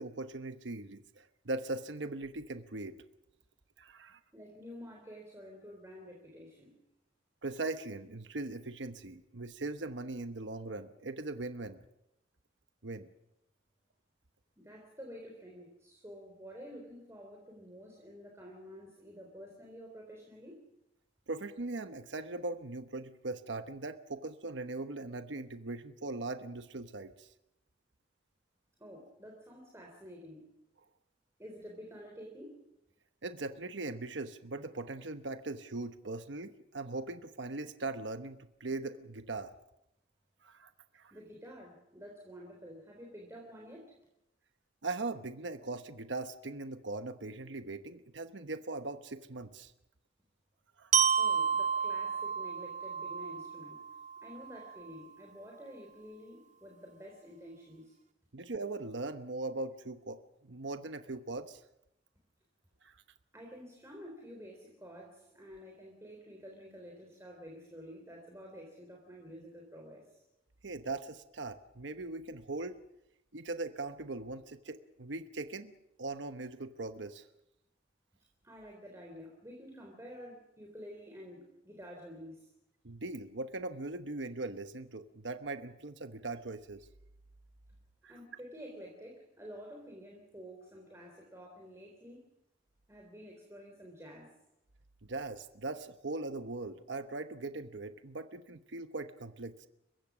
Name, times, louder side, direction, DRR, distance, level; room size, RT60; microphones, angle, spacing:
voice 1, 0.0-3.0 3.8-4.2 7.4-11.8 12.8-13.1 21.3-27.3 33.2-39.5 40.4-41.1 44.8-49.7 50.8-50.9 58.3-61.6 62.8-63.0 70.6-72.8 73.3-75.7 76.0-77.3 82.8-86.9 88.0-88.2 95.0-99.7, right 2 dB, 75° right, 9 dB, 1.0 m, -40 dB
voice 2, 4.3-6.7 14.6-20.6 28.8-30.4 31.4-32.5 41.1-44.0 51.2-53.8 54.2-58.0 63.3-70.2 78.4-82.5 88.1-92.2 92.9-94.4, equal, 15° right, 0 dB, 3.6 m, -50 dB
Glockenspiel, 50.9-54.9, right 7 dB, 40° right, 0.7 m, -31 dB
29.5 x 16.0 x 6.2 m, 0.88 s
head